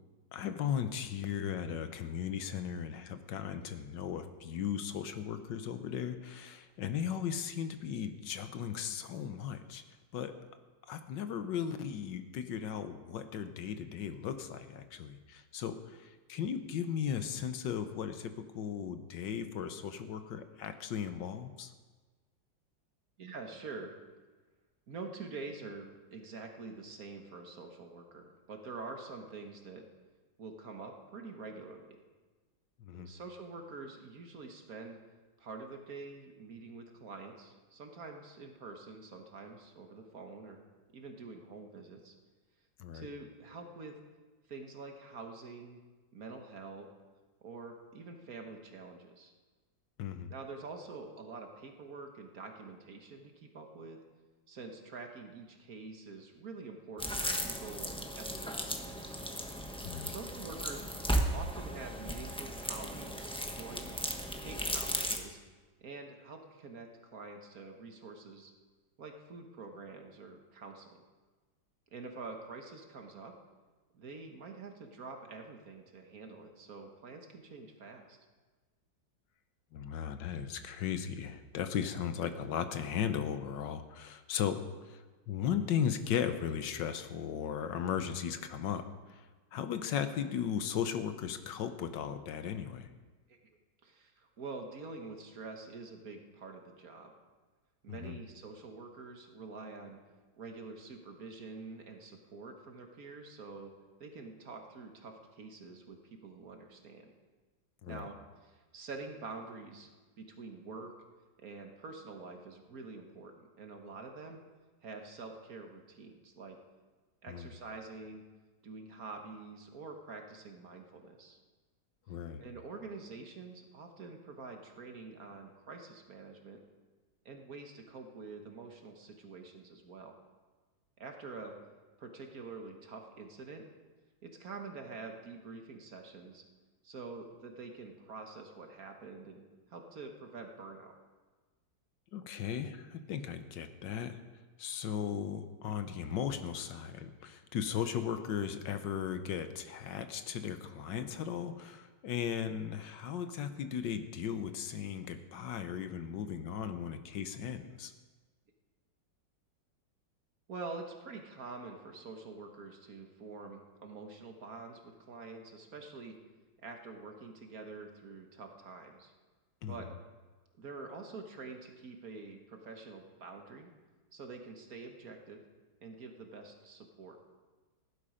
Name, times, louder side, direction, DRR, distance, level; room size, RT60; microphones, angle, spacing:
voice 1, 0.3-9.8 10.1-10.4 10.9-21.7 32.8-33.1 42.8-43.1 50.0-50.3 59.8-60.1 79.7-85.0 85.3-89.2 89.5-92.9 97.9-98.2 107.8-108.1 117.3-117.5 122.1-122.5 142.1-144.2 144.6-157.9 169.6-169.8, left 8 dB, 80° left, 9 dB, 1.6 m, -36 dB
voice 2, 23.2-23.9 24.9-29.9 30.4-32.0 33.0-35.0 35.4-40.6 40.9-42.1 42.9-44.0 44.5-45.8 46.1-46.9 47.4-49.3 50.3-54.0 54.5-59.2 60.1-60.9 61.3-63.9 64.4-65.4 65.8-68.5 69.0-71.0 71.9-73.3 73.9-78.2 93.8-97.1 97.8-100.0 100.4-103.7 104.0-107.1 107.9-108.1 108.4-109.9 110.2-110.9 111.4-114.4 114.8-116.6 117.2-118.2 118.6-121.4 122.4-126.6 127.2-130.2 131.0-131.6 132.0-133.6 134.2-136.4 136.8-139.4 139.7-140.9 160.5-166.2 166.6-169.1 169.7-169.9 170.6-173.7 174.1-175.4 175.8-177.2, right 3 dB, 55° right, 4 dB, 1.7 m, -46 dB
sound 1, 57.0-65.2, equal, 5° left, 0.7 m, -36 dB
16.0 x 11.5 x 5.0 m, 1.3 s
omnidirectional pair, 1.9 m